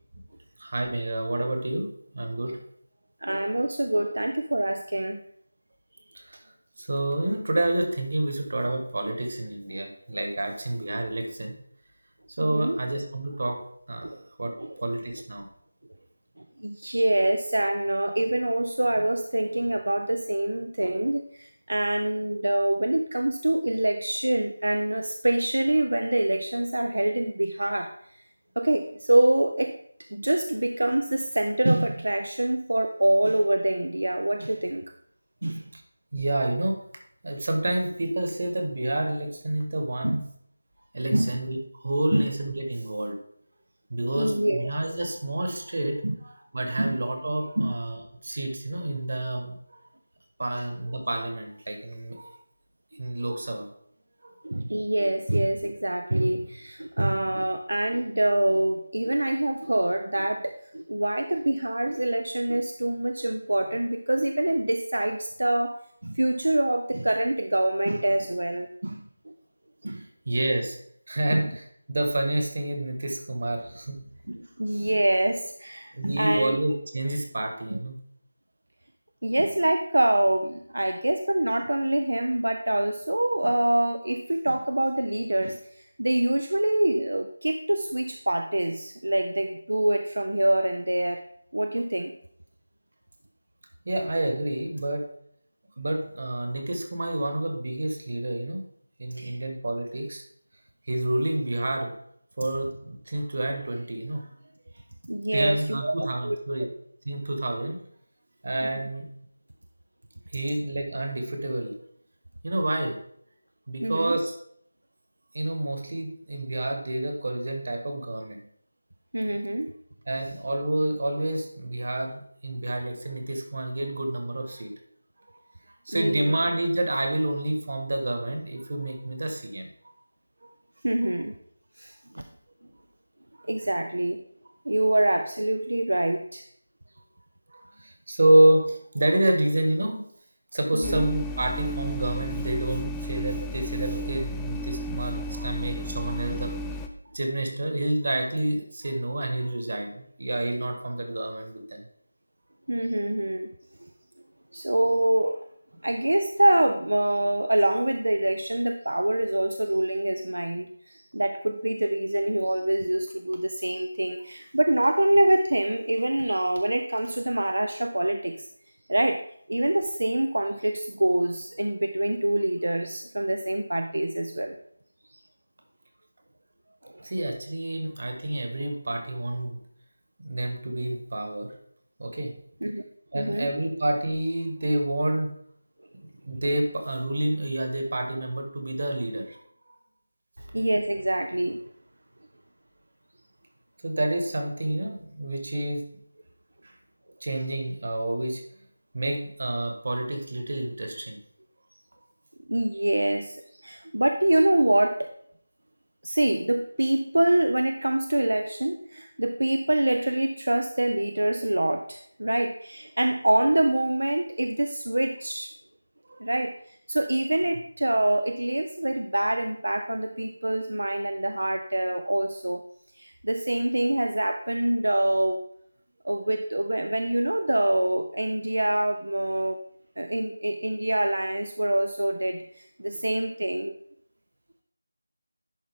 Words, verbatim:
Hi Mega, what about you? I'm good. I'm also good. Thank you for asking. So, you know, today I was just thinking we should talk about politics in India. Like I've seen Bihar election, so I just want to talk uh, about politics now. Yes, and uh, even also I was thinking about the same thing. And uh, when it comes to election, and especially when the elections are held in Bihar, okay, so it just becomes the center of attraction for all over the India. What do you think? Yeah, you know, uh, sometimes people say that Bihar election is the one election with whole nation get involved because Bihar is a Yes. small state but have lot of uh, seats, you know, in the par- the parliament, like in in Lok Sabha. Yes, yes, exactly. Uh, and uh, even I have heard that why the Bihar's election is too much important because even it decides the future of the current government as well. Yes, and the funniest thing is Nitish Kumar. Yes, He and always changes party, you know. yes, like uh, I guess, but not only him, but also uh, if we talk about the leaders, they usually uh, keep to switch parties, like they do it from here and there. What do you think? Yeah, I agree, but but uh, Nitish Kumar is one of the biggest leader, you know, in Indian politics. He's ruling Bihar for since twenty twenty, you know, Yes, you are two thousand, sorry, absolutely. since two thousand, and he is like undefeatable. You know why? Because Mm-hmm. you know mostly in Bihar there is a coalition type of government. Mm-hmm. And always, always Bihar in Bihar election, Nitish Kumar get good number of seat. So Mm-hmm. demand is that I will only form the government if you make me the C M. Mm-hmm. Exactly. You are absolutely right. So that is the reason, you know. Suppose some party form government, they don't say that they say that okay, Nitish Kumar is coming, someone else the chief minister, he'll directly say no and he'll resign. Yeah, he'll not form that government with them. Mm-hmm. So I guess the uh, along with the election, the power is also ruling his mind. That could be the reason he always used to do the same thing. But not only with him, even uh, when it comes to the Maharashtra politics, right? Even the same conflicts goes in between two leaders from the same parties as well. See, actually, I think every party want them to be in power. Okay, and Mm-hmm. every party they want they uh, ruling yeah their party member to be the leader. Yes, exactly. So that is something you know which is changing uh, or which make uh, politics little interesting. Yes. But you know what? See, the people, when it comes to election, the people literally trust their leaders a lot, right? And on the moment, if they switch, right? So even it uh, it leaves very bad impact on the people's mind and the heart uh, also. The same thing has happened uh, uh, with when, when you know the India uh, in, in India alliance were also did the same thing.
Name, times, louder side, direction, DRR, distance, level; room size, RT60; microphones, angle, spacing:
voice 1, 0.6-2.6 6.1-6.4 6.8-11.6 12.4-13.6 13.9-14.1 14.4-14.6 14.8-15.5 35.7-35.8 36.1-36.8 37.2-40.2 40.9-43.2 43.9-49.6 50.4-52.4 53.0-53.7 54.2-54.3 70.3-70.8 71.1-74.1 76.0-77.9 93.8-95.1 95.8-98.6 99.0-100.2 100.9-101.9 102.4-104.3 105.3-106.7 107.0-107.8 108.4-109.1 110.3-111.7 112.4-113.0 113.7-114.3 115.3-118.4 120.1-124.7 125.9-129.7 133.4-133.5 137.5-140.1 140.5-146.5 147.1-151.8 177.0-179.6 180.2-181.5 182.0-182.3 183.1-185.3 186.2-189.4 193.8-195.8 197.2-198.4 198.9-201.2 216.1-216.2, right 1 dB, 55° right, 4 dB, 1.5 m, -28 dB
voice 2, 3.2-5.2 12.4-12.8 14.0-14.2 14.6-14.7 16.6-27.9 28.6-29.8 30.1-34.8 35.4-35.6 40.0-40.2 41.1-41.4 42.1-42.3 44.1-44.7 46.0-46.2 46.8-47.0 47.6-47.7 54.4-65.7 66.0-69.0 69.8-70.1 71.3-71.5 74.3-76.6 77.7-77.8 79.2-91.2 91.5-92.1 99.1-99.4 105.0-105.9 106.2-106.7 113.8-114.2 119.1-119.7 125.9-126.4 130.8-131.3 131.8-132.2 133.4-134.2 134.6-136.5 140.7-141.1 152.7-153.5 153.8-153.9 154.5-155.4 155.8-168.5 168.9-169.2 169.5-174.6 175.1-175.2 176.8-177.1 182.6-182.8 183.1-183.5 190.5-191.6 202.5-205.1 206.0-215.5 216.2-222.6 222.9-225.4 226.0-229.6 230.0-233.7, right 1 dB, 80° right, 7 dB, 0.5 m, -25 dB
sound 1, 140.8-146.9, equal, 10° left, 0.3 m, -34 dB
11.0 x 4.1 x 3.6 m, 0.68 s
figure-of-eight pair, 165°, 0 cm